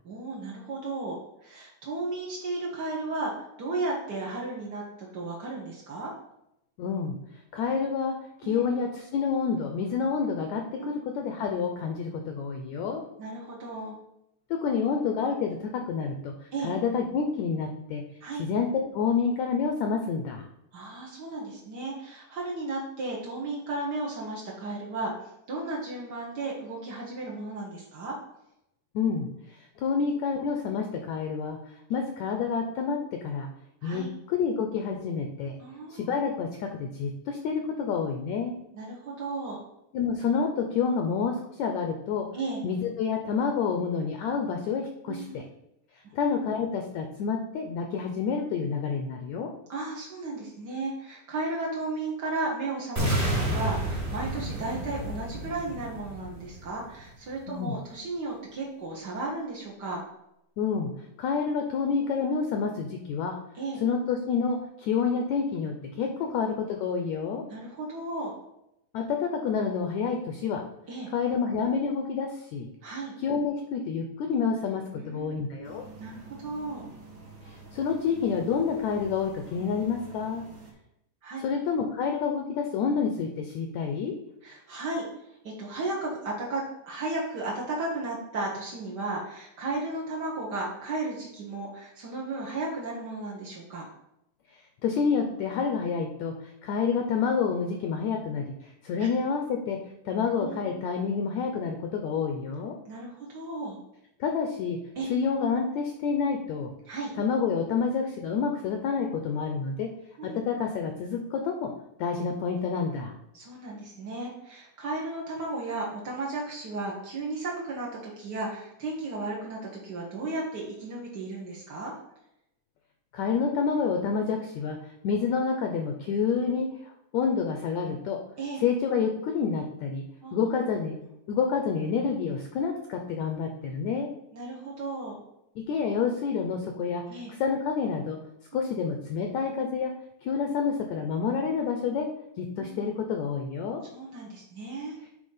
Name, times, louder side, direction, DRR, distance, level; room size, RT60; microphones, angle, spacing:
voice 1, 0.0-3.3 3.6-6.1 8.4-8.6 10.8-11.0 13.2-13.9 16.5-16.7 18.2-18.5 20.7-25.1 25.5-28.1 33.8-34.1 35.6-36.2 38.7-39.6 42.3-42.6 45.1-45.4 49.7-60.0 63.6-63.8 66.2-66.4 67.5-68.3 70.9-71.1 72.8-73.1 74.9-76.8 81.2-81.4 84.4-85.1 85.4-93.9 99.0-99.1 100.3-100.8 102.9-103.8 104.9-105.1 106.8-107.1 110.2-110.4 113.3-121.9 128.4-128.6 130.2-130.5 134.3-135.2 137.1-137.3 142.6-142.8 143.9-144.9, right 2 dB, 70° right, -3 dB, 0.9 m, -34 dB
voice 2, 6.8-7.2 7.5-8.2 8.4-13.0 14.6-18.0 18.4-20.4 28.9-31.6 31.9-33.5 33.8-35.5 35.9-38.5 39.9-42.3 42.6-45.4 46.1-49.5 57.5-57.7 60.6-60.9 61.2-63.4 63.8-67.4 68.9-70.6 71.1-72.7 73.2-75.8 77.7-80.4 81.4-84.1 94.5-99.8 100.0-102.7 104.2-104.8 105.1-106.7 107.2-109.9 110.2-111.7 112.0-113.1 123.1-124.8 125.0-126.7 127.1-128.2 128.6-130.0 130.3-131.0 131.3-134.1 135.6-137.0 137.3-138.2 138.5-139.9 140.2-142.1 142.4-143.8, left 6 dB, 80° left, 4 dB, 1.7 m, -28 dB
sound 1, 53.0-57.0, right 1 dB, 25° right, 1.2 m, -30 dB
sound 2, 75.6-80.7, right 3 dB, 45° right, 1.7 m, -47 dB
9.1 x 3.3 x 5.5 m, 0.82 s
omnidirectional pair, 4.0 m